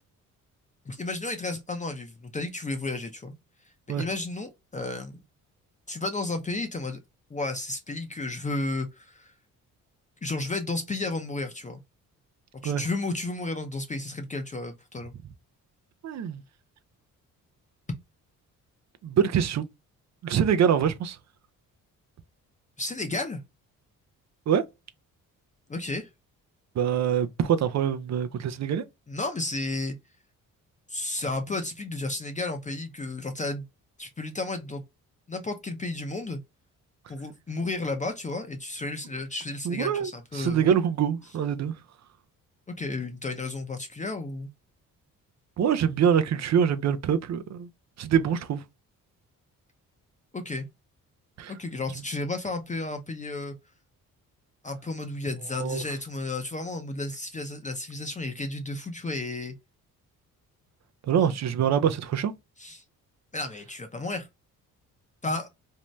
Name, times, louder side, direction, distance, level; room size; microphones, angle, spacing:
voice 1, 0.9-3.3 4.0-5.2 5.9-7.0 7.3-9.3 10.2-11.8 12.6-15.1 22.8-23.4 25.7-26.1 29.1-30.0 30.9-33.6 34.0-34.8 35.3-36.4 37.1-40.7 42.7-44.5 50.3-50.7 51.5-53.6 54.6-59.5 61.2-61.3 62.6-62.8 63.3-64.3 65.2-65.5, left 2 dB, 20° left, 0.5 m, -32 dB
voice 2, 16.0-16.4 19.0-19.7 20.2-21.2 24.5-24.6 26.8-28.8 39.6-41.7 45.6-47.7 48.0-48.6 51.4-51.5 55.5-55.8 61.1-62.3, right 8 dB, 50° right, 0.5 m, -24 dB
2.7 x 2.1 x 3.0 m
cardioid pair, 70°, 34 cm